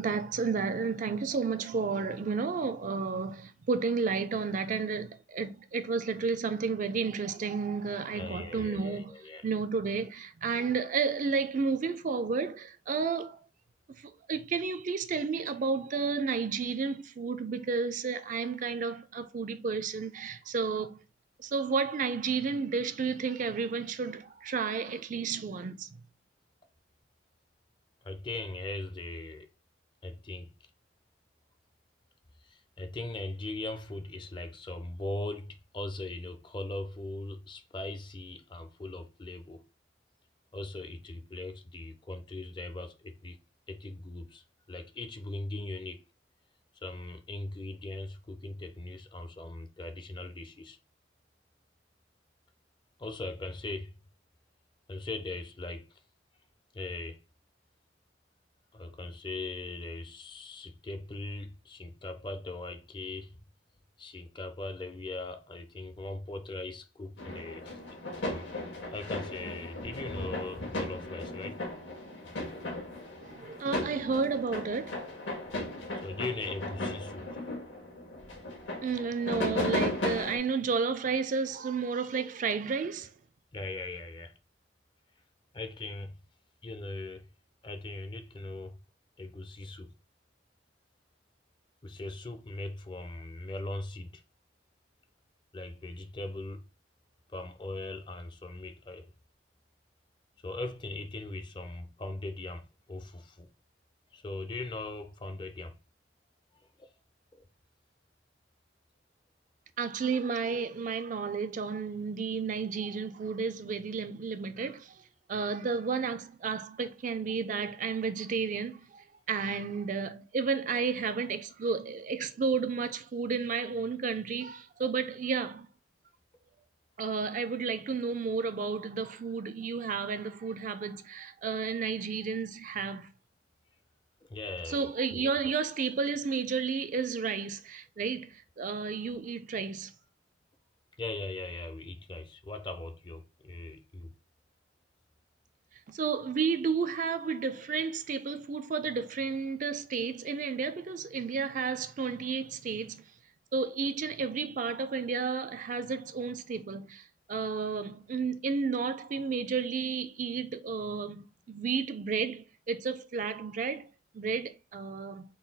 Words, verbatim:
That's that, and thank you so much for you know uh, putting light on that. And it it, it was literally something very interesting. Uh, I got to know know today, and uh, like moving forward, uh, f- uh, can you please tell me about the Nigerian food, because uh, I'm kind of a foodie person. So so what Nigerian dish do you think everyone should try at least once? I think as the I think I think Nigerian food is like some bold, also you know, colorful, spicy, and full of flavor. Also, it reflects the country's diverse ethnic, ethnic groups, like each bringing unique some ingredients, cooking techniques, and some traditional dishes. Also, I can say, I can say there is like a, I can say there is staple shinkapa dawake, shinkapa levia. I think one pot rice cooked in a, I can say, did you know jollof rice, right? Uh, I heard about it. So do you know egusi soup? Mm, no, like uh, I know jollof rice is more of like fried rice. Yeah, yeah, yeah, yeah. I think you know. I think you need to know egusi soup. It's a soup made from melon seed, like vegetable, palm oil, and some meat oil. So often eaten with some pounded yam or fufu. So do you know pounded yam? Actually, my my knowledge on the Nigerian food is very lim- limited. Uh, the one as- aspect can be that I'm vegetarian, and uh, even I haven't explo- explored much food in my own country. So, but yeah, uh, I would like to know more about the food you have and the food habits uh, Nigerians have. Yeah, So uh, your your staple is majorly is rice, right? Uh, you eat rice. yeah, yeah, yeah, yeah. We eat rice. What about you? Uh, you? So we do have a different staple food for the different uh, states in India, because India has twenty-eight states. So each and every part of India has its own staple. Um, in, in North, we majorly eat um wheat bread. It's a flat bread bread. Um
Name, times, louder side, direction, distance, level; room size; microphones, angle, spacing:
voice 1, 0.0-9.1 9.4-13.4 14.0-21.0 21.4-25.9 73.1-75.0 78.8-83.1 109.8-115.0 115.3-125.7 127.0-133.1 134.7-139.9 145.9-153.0 153.5-163.9 164.1-165.2, right 5 dB, 45° right, 0.3 m, -32 dB
voice 2, 8.1-9.5 28.0-29.5 30.0-30.5 32.4-39.6 40.5-43.4 43.7-46.0 46.8-50.8 53.0-53.9 54.9-56.0 56.7-57.2 58.7-63.4 64.0-67.7 68.2-68.5 68.9-71.6 75.6-75.7 75.9-77.4 83.5-84.3 85.5-86.2 86.6-87.3 87.6-88.8 89.2-89.9 91.8-94.2 95.5-96.6 97.3-99.1 100.4-103.5 104.1-105.8 106.5-106.9 107.3-107.4 134.3-135.4 141.0-144.1, left 2 dB, 25° left, 0.4 m, -40 dB
New year celebrations fireworks, 67.2-80.4, left 1 dB, 80° left, 1.4 m, -36 dB
3.9 x 2.3 x 3.9 m
head